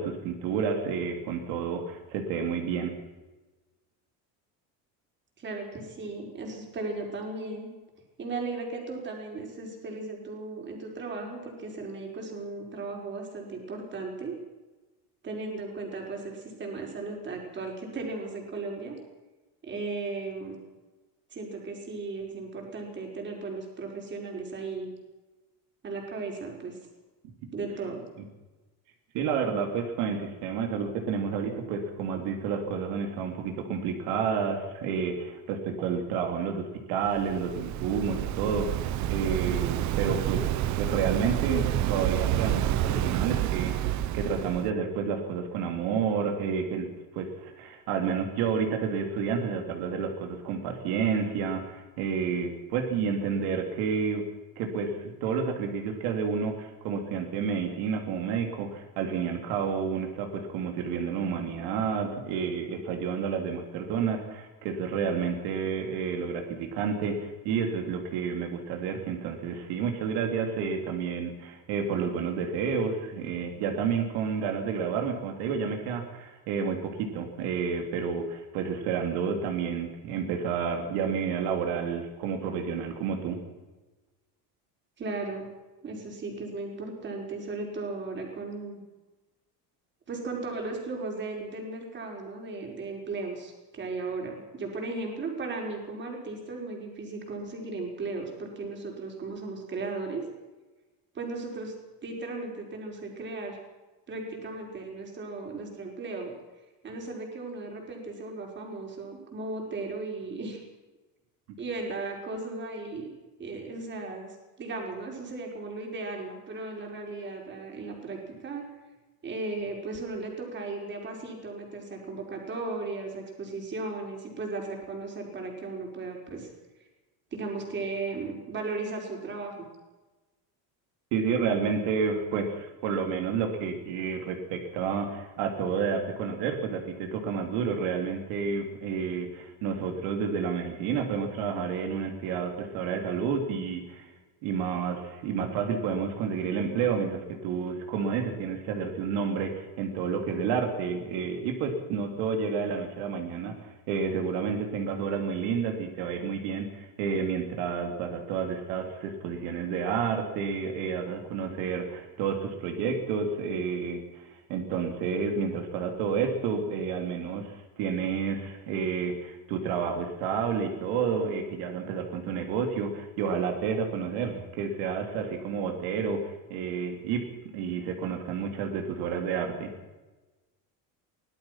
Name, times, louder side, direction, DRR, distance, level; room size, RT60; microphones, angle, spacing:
voice 1, 0.0-2.9 29.1-46.9 47.1-54.2 54.6-83.4 131.1-144.1 144.4-177.2 177.5-179.7, right 6 dB, 80° right, 3 dB, 3.8 m, -30 dB
voice 2, 5.4-7.7 8.2-14.4 15.2-19.0 19.6-20.6 21.3-24.9 25.8-26.7 27.5-28.0 85.0-85.4 85.8-88.8 90.1-100.2 101.1-101.7 102.0-103.6 104.1-106.3 106.8-110.6 111.6-113.1 113.4-118.6 119.2-126.5 127.3-129.7, right 3 dB, 30° right, 1 dB, 5.0 m, -36 dB
Waves surf, 37.0-44.7, right 13 dB, 45° right, 0.8 m, -29 dB
24.0 x 18.0 x 6.0 m, 1.1 s
cardioid pair, 160°, 39 cm